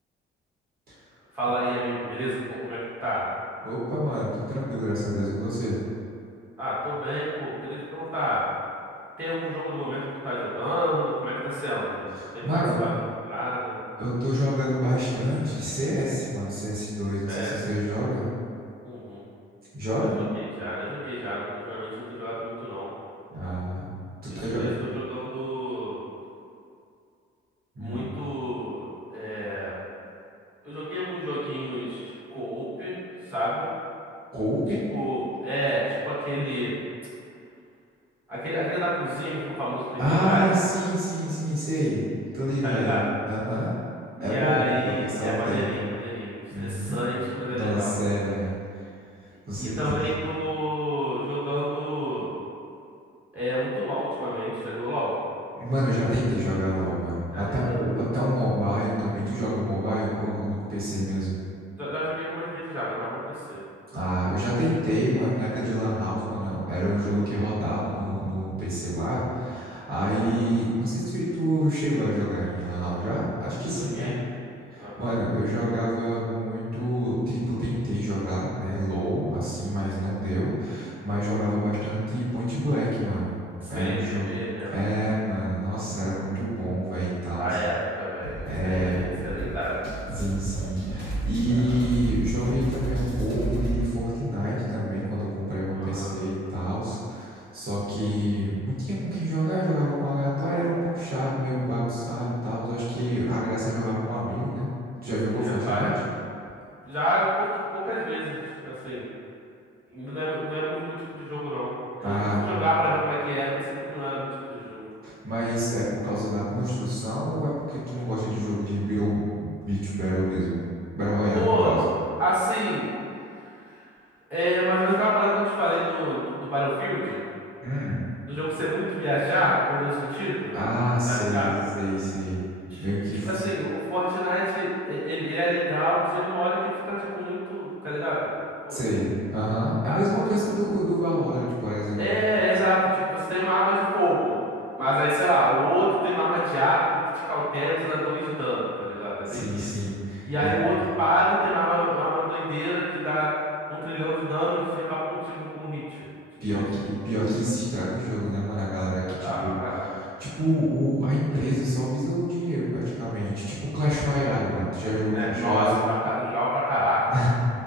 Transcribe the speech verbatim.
Fala aí, amigo, beleza? Pô, como é que tu tá? Opa, mano, tudo tranquilo, graças a Deus, e com você? Ah, tô bem, pô. Queria te perguntar, tem algum jogo do momento que tu tá jogando? Como é que tá sendo? Tem Mano, participado de alguma parada? eu tô jogando bastante C S, mano, C S dois, não sei se você C S? joga. Uhum. Já Joga? joguei já, já joguei já. Ultimamente não tenho jogado muito, não. Ah, tu tá Esses dias jogando. tô jogando Hum, muito. é, Eu joguei alguns joguinhos tipo co-op, sabe? Cope? Tipo, é, tipo aquele. Aquele, aquele da cozinha que ficou famoso no Free Ah, Fire, sim, sim, sim, sei. Tô tá ligado. ligado? Aham. É E bom, né, pra aí, passar é o tempo. maneirinho, maneirinho, Uhum. estressante, mas é legal. Nossa, é, velho. Com E também certeza. tô jogando é, muito LoL ultimamente, já jogou LoL? Mano, eu já tentei jogar LOL, mano. Já Até um, tentou? até um mobile também. Tu joga mobile ou no P C mesmo? Já, já joguei algumas vezes já, mas mais no P C. Ah, eu já tentei, mano, na época de Lan House, quando era um jogo que rodava no, no P C lá. Aí, não sei se tu chegou a jogar em Lan House já? Acho que sim, né? Joguei. Aham. Mano, eu jogava muito, tipo, tentei jogar, né, LoL, assim, mas não deu. Mas jogava bastante Point Blank, mano. Era um Sei, jogo. joguei, lembro. É, mano, nossa, era muito bom, velho, e tal. A época, velho. Isso É, é, isso é lendário. sim, sim. E joguei também um pouco de Fortnite também, quando eu comprei meu Aham. P C e tal. Só que não tinha com quem jogar, jogava com aleatório, era um pouco chato, meio bagunçado e tal. Acho que a graça é jogar com um amigo, né? Tu já jogou É, Fortnite? já pouqui- poucas vezes, assim, não é, não é muito meu tipo de jogo, não. Eu, eu fui Ah, jogar pra ver como é que era, mas sempre não era meu tipo de jogo. mas é por causa da construção ou é porque tu não gosta de jogo de Beat Beat Battle mesmo? Battle Royale, no Pô, caso. assim, é mais ou menos aquela parada que eu te falei do, do, do Battlefield, Hum. do jogo ser muito viajar, no meu sentido, Ah, tá sei, ligado? sei, sei. Meio que. Tipo f- assim, o Fortnite, e- ele, ele é legal, chega uma hora que fica, tipo, muito, tá ligado? Pô, Sei. Aham. É a mesma coisa do, do Valorant, por exemplo. é, é exato, tipo, você tem uma arma de fogo, mas aí, sei lá, o outro tem uma arma de água que te cautela e dá dois de dano, tá ligado? É bem Sim, isso. sim. E aí o outro para e tem uma arma, uma arma doideira que dá um trilhão de dano e você acaba contigo com um hit. Pior Tipo, que, pior que isso estraga o jogo, né, mano? A galera que, ah, pra tipo, caramba. tipo, o, a empresa só visa o dinheiro, praticamente. Tipo Clash Royale, mano. Tu já jogou É, Clash nossa, Royale? pra, ca- legal pra caraca.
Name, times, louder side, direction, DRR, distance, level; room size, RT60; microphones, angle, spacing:
voice 1, 1.3-3.2 6.6-8.4 9.2-12.0 12.3-12.4 12.8-12.9 13.2-13.8 17.3-17.5 18.8-19.2 20.1-22.9 24.3-26.0 27.8-28.9 29.1-29.7 30.6-32.0 32.3-33.0 33.2-33.7 34.9-36.7 38.3-40.5 42.6-43.0 44.2-47.9 49.6-52.3 53.3-55.1 57.3-57.8 61.8-63.6 70.0-70.3 73.8-74.4 74.8-75.1 83.7-84.7 87.4-88.4 88.6-89.8 95.7-96.1 105.3-106.0 106.8-109.0 109.9-114.9 121.3-121.8 122.2-122.9 123.7-123.8 124.3-127.2 128.3-130.5 131.1-131.5 132.7-132.8 133.2-138.3 138.6-138.8 140.5-140.6 142.0-144.4 144.8-149.7 150.2-156.1 156.5-156.6 159.0-159.9 165.1-167.3, equal, 10° right, -12 dB, 1.0 m, -27 dB
voice 2, 3.6-5.8 12.1-12.8 14.0-18.2 19.7-20.2 23.3-23.9 24.2-24.7 27.7-28.0 34.3-34.9 40.0-42.1 42.3-43.0 43.2-43.7 44.2-44.7 45.0-45.7 46.5-47.0 47.5-48.5 49.5-50.0 55.5-61.4 63.9-74.1 74.7-83.3 83.7-84.4 84.7-87.6 88.5-89.0 90.1-104.7 105.0-105.9 112.0-112.5 115.0-120.7 120.9-121.9 127.6-128.0 130.5-132.4 132.8-133.3 138.7-142.0 149.3-150.7 156.4-165.8 167.1-167.3, equal, 50° right, -10 dB, 0.9 m, -27 dB
sound 1, 88.2-93.8, right 2 dB, 50° left, 1.3 m, -32 dB
2.5 x 2.1 x 2.5 m, 2.4 s
cardioid pair, 90°, 20 cm